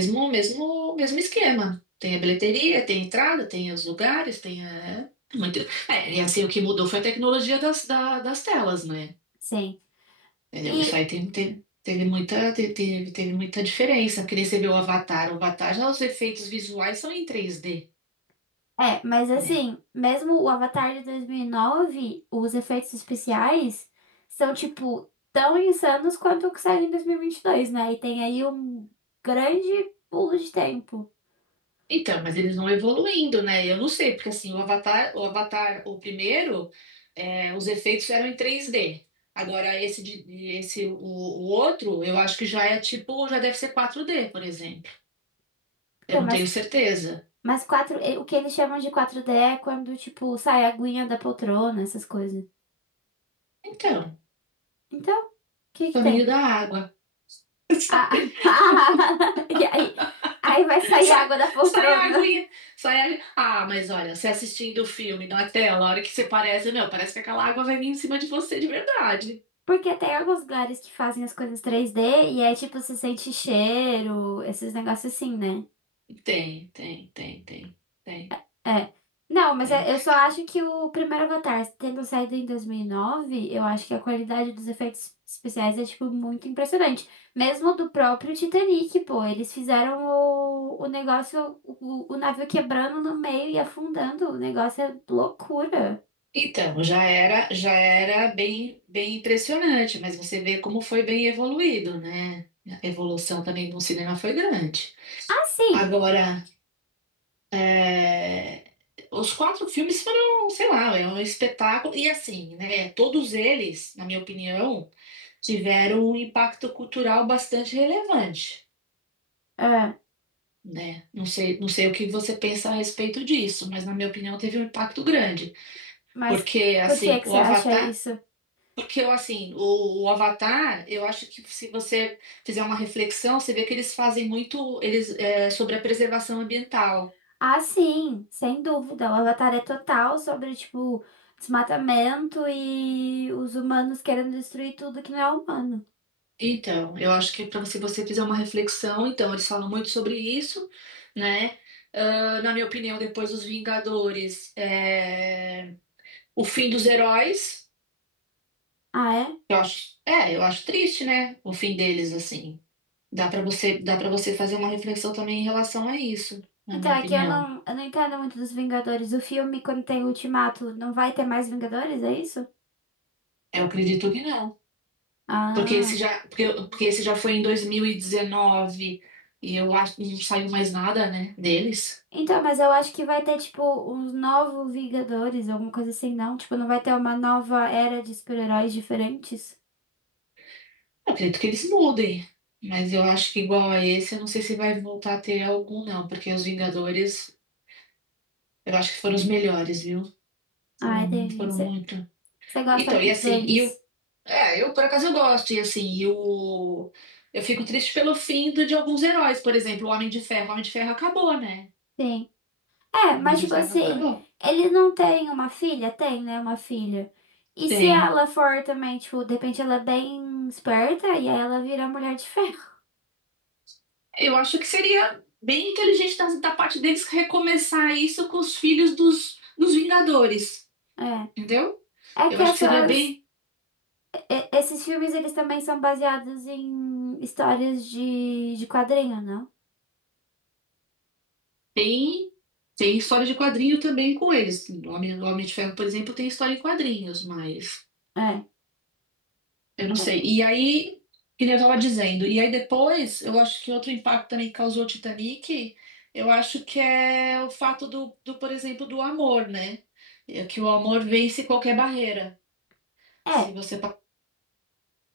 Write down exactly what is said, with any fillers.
Mesmo mesmo mesmo esquema. Tem a bilheteria, tem entrada, tem os lugares, tem, eh, muito é, e assim, o que mudou foi a tecnologia das da das telas, né. Sim. Entendeu, isso E aí tem te teve muita te teve teve muita diferença, que nem você vê o Avatar, o Avatar já os efeitos visuais são em três D. É, mas Né. assim, mesmo o Avatar de dois mil e nove, os efeitos especiais são, tipo, tão insanos quanto o que saiu em dois mil e vinte e dois, né, e tem aí um grande pulo de tempo. Então, mas eles vão evoluindo, né, eu não sei, porque assim, o Avatar o Avatar, o primeiro, eh, os efeitos eram em três D. Agora esse de esse o o outro, eu acho que já é tipo já deve ser quatro D, por exemplo. Eu Então, não tenho mas certeza. mas quatro e o que eles chamam de quatro D é quando, tipo, sai a aguinha da poltrona, essas coisa. Então. Então, que que Caminho tem? da água. Ah, e aí aí vai sair Sai água da sai a poltrona. aguinha, sai a ah, mas olha, você assistindo o filme na tela, a hora que você parece meu, parece que aquela água vai vir em cima de você de verdade. Porque tem alguns lugares que fazem as coisas três D e aí, tipo, você sente cheiro, esses negócios assim, né. Tem, tem, tem, tem, tem. É, é. Não, mas Tem. é eu só acho que o primeiro Avatar tendo saído em dois mil e nove, eu acho que a qualidade dos efeitos especiais é, tipo, muito impressionante. Mesmo do próprio Titanic, pô, eles fizeram o o negócio o o navio quebrando no meio e afundando, o negócio é loucura. Então, já era já era bem bem impressionante, mas você vê como foi bem evoluído, né. A evolução também no cinema foi grande. Ah, sim. Agora eh, os quatro filmes foram, sei lá, é um espetáculo e assim, né, todos eles, na minha opinião, tiveram um impacto cultural bastante relevante. Hã. Né, não sei não sei o que você pensa a respeito disso, mas na minha opinião teve um impacto grande. Mas Porque, por que assim, que o você acha Avatar isso? porque eu assim, o o Avatar, eu acho que se você fizer uma reflexão, você vê que eles fazem muito eles, eh, sobre a preservação ambiental. Ah, sim, sem dúvida, o Avatar é total sobre, tipo, desmatamento e os humanos querendo destruir tudo que não é humano. Então, eu acho que pra se você fizer uma reflexão, então, eles falam muito sobre isso, né, hã, na minha opinião, depois dos Vingadores, eh, o fim dos heróis Ah, é? eu acho é, eu acho triste, né, o fim deles, assim. Dá pra você dá pra você fazer uma reflexão também em relação a isso, na Então, minha é que eu opinião. não eu não entendo muito dos Vingadores, o filme quando tem o Ultimato, não vai ter mais Vingadores, é isso? Eu acredito que não. Porque esse Ah. já porque porque esse já foi em dois mil e dezenove, e eu acho que não saiu mais nada, né, deles. Então, mas eu acho que vai ter, tipo, uns novo Vingadores, alguma coisa assim, não? Tipo, não vai ter uma nova era de super-heróis diferentes? Eu acredito que eles mudem, mas eu acho que igual a esse, eu não sei se vai voltar a ter algum não, porque os Vingadores eu acho que foram os melhores, viu. Ah, Foram entendi. foram Você muito você gosta então, e muito assim, e o deles? é, eu por acaso eu gosto, e assim, e o eu fico triste pelo fim do de alguns heróis, por exemplo, o Homem de Ferro, o Homem de Ferro acabou, né. Sim. É, O Homem mas de tipo Ferro assim, acabou. ele não tem uma filha? Tem, né, uma filha. E se Tem. ela for também, tipo, de repente ela é bem esperta, e aí ela vira a Mulher de Ferro. Eu acho que seria bem inteligente das da parte deles recomeçar isso com os filhos dos dos Vingadores, É. entendeu. É Eu que acho que seria essas bem e e esses filmes eles também são baseados em histórias de de quadrinho, não? Tem tem história de quadrinho também com eles, o Homem o Homem de Ferro, por exemplo, tem história em quadrinhos, mas É. eu não É. sei. E aí, que nem eu estava dizendo, e aí depois, eu acho que outro impacto também que causou o Titanic, eu acho que é o fato do do, por exemplo, do amor, né. É que o amor vence qualquer barreira. Se É. você pa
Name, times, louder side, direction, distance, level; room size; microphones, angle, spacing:
voice 1, 0.0-1.8 2.0-5.1 5.3-9.1 10.5-11.6 11.9-17.8 19.4-19.5 31.9-39.0 39.4-44.9 46.1-47.2 53.6-54.1 55.9-56.8 57.7-58.0 58.3-58.5 59.8-60.5 60.8-62.4 62.8-69.4 76.3-77.7 78.1-78.2 79.6-79.8 96.3-105.3 105.7-106.4 107.5-108.6 109.1-118.6 120.6-125.9 126.3-127.9 128.8-137.1 146.4-155.7 156.0-157.6 159.5-162.6 163.1-166.4 166.7-167.4 173.5-174.5 175.5-178.9 179.4-181.9 190.5-190.6 191.1-192.2 192.6-197.3 198.7-200.1 200.9-202.0 202.5-203.7 204.3-211.7 213.2-214.2 217.7-218.0 224.1-225.2 225.4-230.6 231.4-231.7 232.0-233.1 241.8-242.2 242.8-247.8 249.8-250.9 251.4-259.8 260.3-262.3 263.5-263.9, right 1 dB, 30° right, 3.6 m, -24 dB
voice 2, 18.8-23.8 24.4-25.0 25.3-28.9 29.2-29.8 30.1-31.0 46.1-46.4 47.4-52.4 54.9-55.2 55.8-56.2 57.9-59.3 59.6-59.9 60.4-62.2 69.7-75.6 78.6-78.9 79.3-84.9 85.6-91.5 91.8-96.0 105.3-105.9 119.6-119.9 126.2-126.4 126.9-128.2 137.4-141.0 141.5-145.8 158.9-159.3 166.7-172.4 175.3-175.9 182.1-189.4 200.8-201.7 202.5-203.6 212.0-212.2 212.9-214.0 214.4-217.1 217.6-222.7 231.0-231.3 232.2-233.0 234.3-239.5 248.2-248.4 250.0-250.1 263.3-263.5, left 1 dB, 60° left, 1.9 m, -23 dB
9.5 x 4.1 x 3.1 m
head